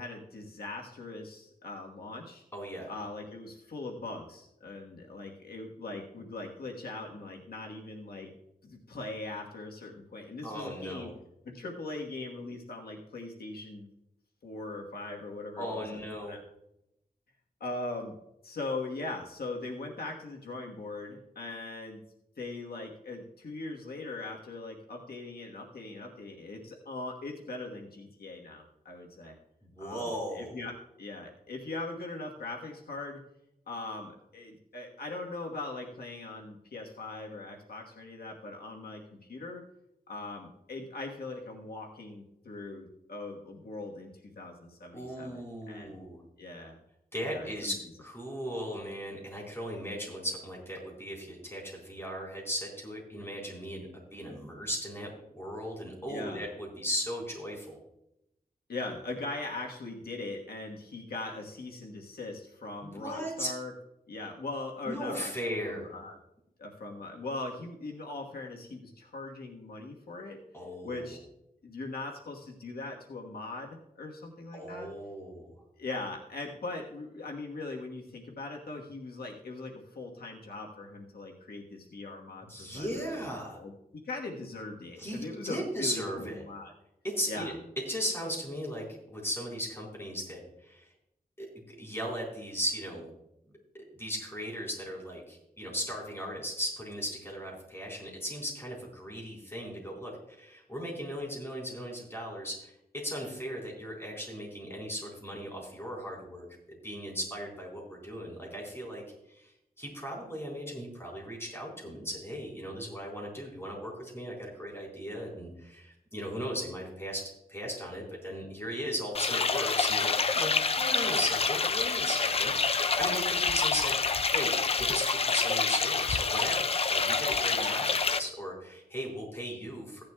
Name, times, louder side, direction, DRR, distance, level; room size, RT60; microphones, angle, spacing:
voice 1, 0.0-2.4 2.9-8.3 8.6-11.1 11.4-13.9 14.4-16.0 16.3-16.4 17.6-18.1 18.4-22.0 22.4-29.4 29.8-30.7 31.0-33.2 33.7-39.0 39.3-39.6 40.1-46.0 46.4-46.8 47.2-47.7 56.1-56.5 58.7-63.7 64.1-65.3 65.6-66.2 66.6-70.4 70.8-71.2 71.6-74.9 75.8-86.7 87.3-87.5 127.5-127.9, left 2 dB, 85° left, 0 dB, 1.3 m, -40 dB
voice 2, 2.5-2.9 10.4-11.1 15.6-16.4 29.6-30.6 44.9-46.2 47.1-57.8 62.8-63.5 64.9-65.9 70.5-71.0 74.5-75.5 82.5-83.6 85.0-86.4 87.0-87.5 87.9-90.9 91.4-93.1 93.7-100.1 100.4-109.0 109.3-109.5 109.8-124.0 124.3-130.0, equal, 15° left, -2 dB, 4.1 m, -37 dB
sound 1, 119.1-128.2, left 4 dB, 40° left, 0.4 m, -27 dB
16.0 x 10.5 x 2.3 m, 0.83 s
wide cardioid pair, 120°, 15 cm